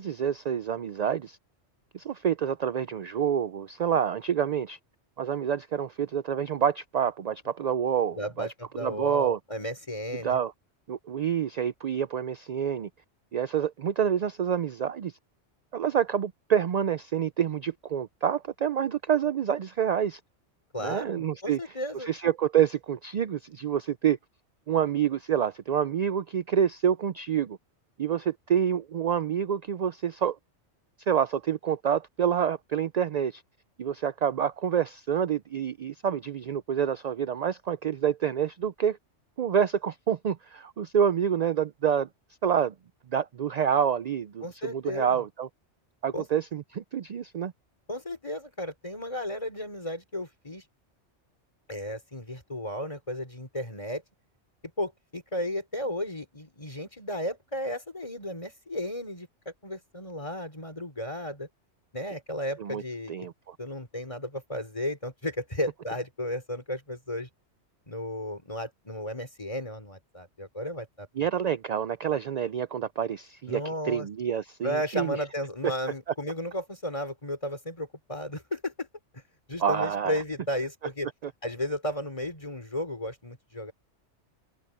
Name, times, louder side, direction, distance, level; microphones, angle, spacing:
voice 1, 0.0-1.4 1.9-4.8 5.2-8.5 8.7-9.4 10.2-10.5 10.9-12.9 13.3-15.1 15.7-20.2 20.8-21.6 22.0-24.2 24.7-27.6 28.0-30.4 31.1-33.4 33.8-39.0 39.4-42.1 42.4-42.7 43.1-45.5 46.0-47.5 62.6-62.8 63.1-63.6 71.2-75.2 75.6-75.7 79.6-80.2 81.2-81.3, right 8 dB, 60° right, 0.4 m, -27 dB
voice 2, 8.1-10.4 20.7-22.1 44.4-45.2 46.1-46.3 47.9-50.6 51.7-54.0 54.8-59.3 59.6-61.5 61.9-63.1 63.6-67.3 67.9-71.3 73.5-74.1 74.6-78.9 79.1-79.2 79.5-81.1 81.4-83.7, left 1 dB, 25° left, 3.9 m, -34 dB
omnidirectional pair, 1.2 m